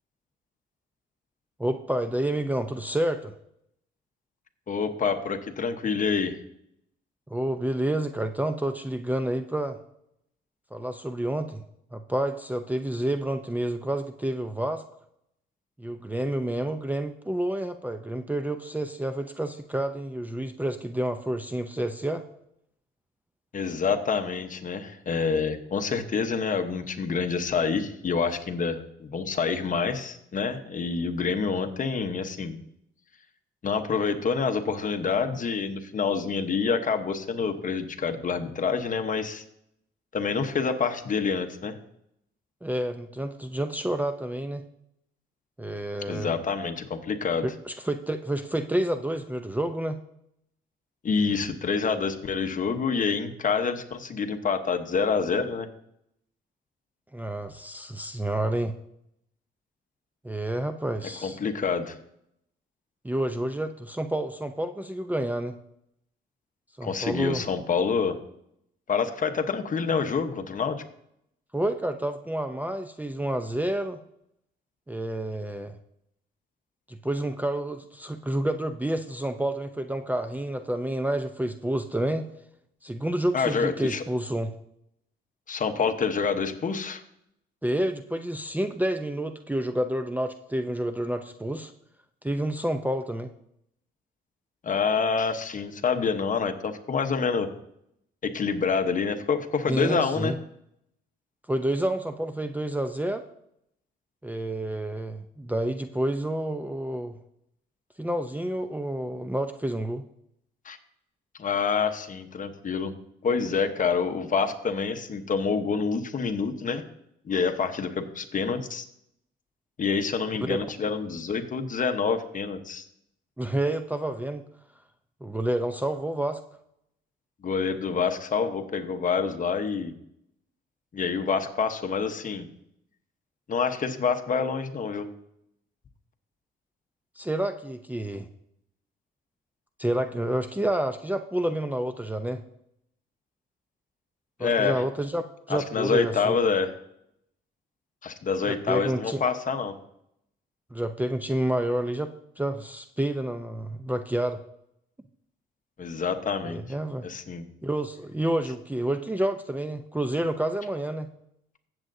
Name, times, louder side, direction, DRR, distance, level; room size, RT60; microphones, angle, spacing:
voice 1, 1.6-3.3 7.3-9.8 10.7-11.6 11.9-14.8 15.8-22.2 42.6-44.6 45.6-46.4 47.4-50.0 57.1-58.7 60.2-61.4 63.0-65.6 66.8-67.4 71.5-74.0 74.9-75.8 76.9-82.3 82.8-84.5 87.6-91.7 92.2-93.3 99.7-100.4 101.5-103.2 104.2-107.2 108.0-110.0 120.5-120.7 123.4-124.4 125.2-126.4 137.2-138.3 139.8-142.4 144.4-146.4 148.4-149.2 150.7-154.4 156.4-157.1 157.6-161.1, right 1 dB, 10° right, 8 dB, 0.6 m, -29 dB
voice 2, 4.7-6.4 23.5-32.6 33.6-39.4 40.1-41.8 46.1-47.5 51.0-55.7 61.2-61.9 66.8-68.2 68.9-70.8 83.3-84.0 85.5-87.0 94.6-97.5 98.2-100.3 110.6-110.8 111.4-112.9 113.2-116.8 117.2-118.9 119.8-122.9 127.4-129.9 130.9-132.5 133.5-135.1 144.4-144.8 145.5-146.7 148.0-149.7 155.8-156.6 157.0-157.4, left 5 dB, 40° left, 7 dB, 1.1 m, -27 dB
16.0 x 7.8 x 2.7 m, 0.76 s
cardioid pair, 90°, 20 cm